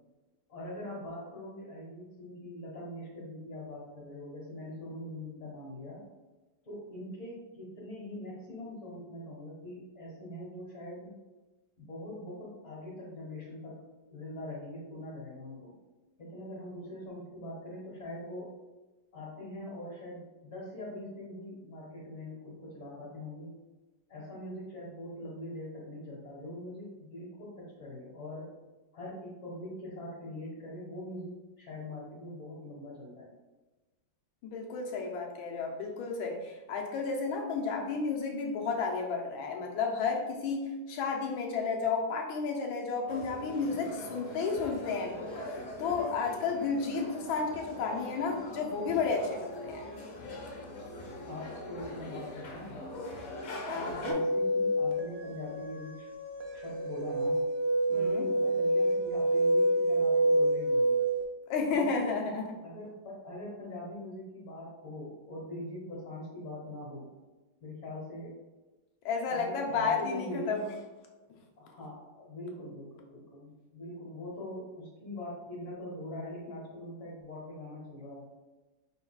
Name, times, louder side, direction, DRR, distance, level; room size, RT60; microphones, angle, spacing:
voice 1, 0.5-6.0 6.6-11.1 11.8-13.8 14.1-15.8 16.2-18.6 19.1-23.5 24.1-28.5 28.9-33.3 51.2-52.8 54.0-56.1 56.5-57.4 57.9-61.0 61.8-62.2 62.6-67.1 67.6-68.4 69.3-70.6 71.6-78.2, left 1 dB, 45° left, -7 dB, 1.4 m, -42 dB
voice 2, 34.4-49.9 53.7-54.2 57.9-58.3 61.5-62.5 69.0-70.7, left 4 dB, 90° left, 1 dB, 1.5 m, -32 dB
sound 1, 43.1-54.1, left 1 dB, 60° left, 0.9 m, -42 dB
sound 2, 54.0-61.2, right 1 dB, 90° right, 0.7 m, -28 dB
5.2 x 3.9 x 2.2 m, 1.2 s
omnidirectional pair, 2.1 m